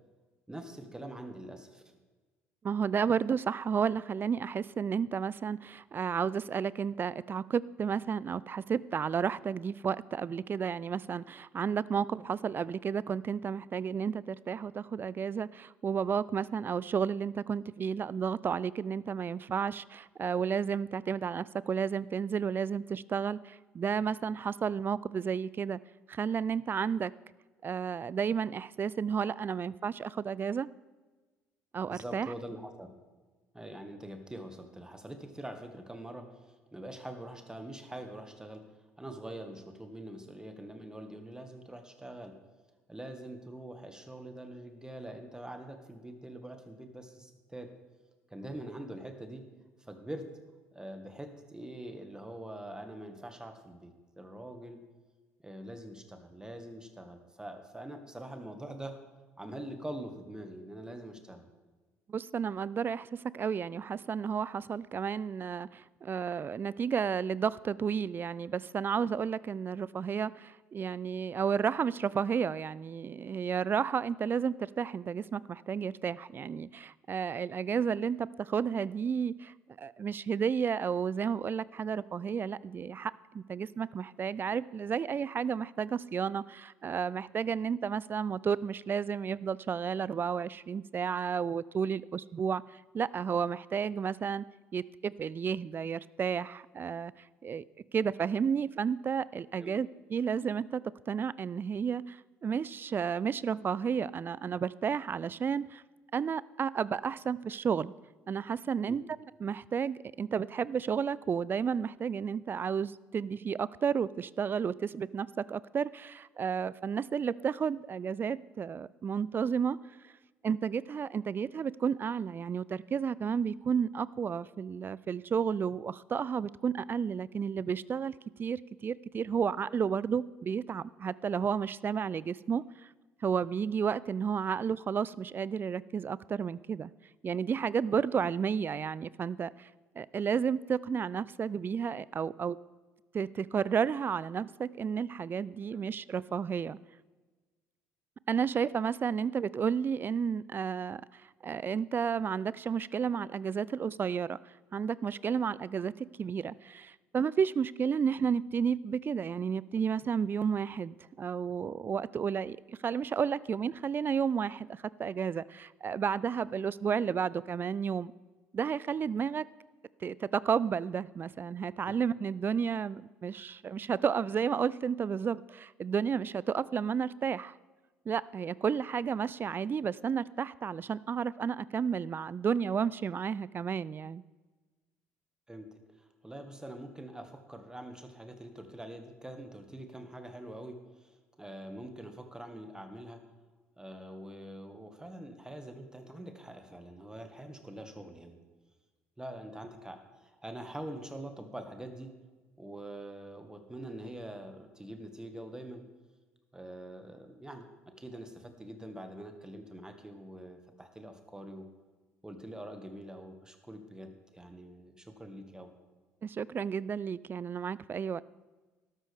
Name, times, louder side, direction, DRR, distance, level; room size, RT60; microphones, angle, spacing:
voice 1, 0.5-1.9 31.9-32.9 33.5-38.6 39.0-42.3 42.9-47.7 48.3-49.4 49.8-50.3 50.7-54.8 55.4-58.9 59.4-61.5 99.6-99.7 108.9-109.0 138.0-138.1 145.7-145.9 171.8-171.9 185.5-193.2 193.8-198.4 199.2-202.1 202.6-205.8 206.5-207.7 208.0-211.7 212.2-215.7, right 1 dB, 10° right, 6 dB, 1.8 m, -44 dB
voice 2, 2.6-25.8 26.1-27.1 27.6-30.7 31.7-32.3 62.1-94.5 94.7-97.6 97.9-105.8 106.1-107.9 108.3-109.0 109.4-119.8 120.4-128.1 128.4-132.9 133.2-136.9 137.2-139.7 140.0-142.6 143.1-146.8 148.3-168.1 168.5-169.5 170.0-177.6 178.1-184.2 216.2-218.2, right 7 dB, 30° right, 20 dB, 0.3 m, -32 dB
12.5 x 12.5 x 3.5 m, 1.3 s
figure-of-eight pair, 55°, 7 cm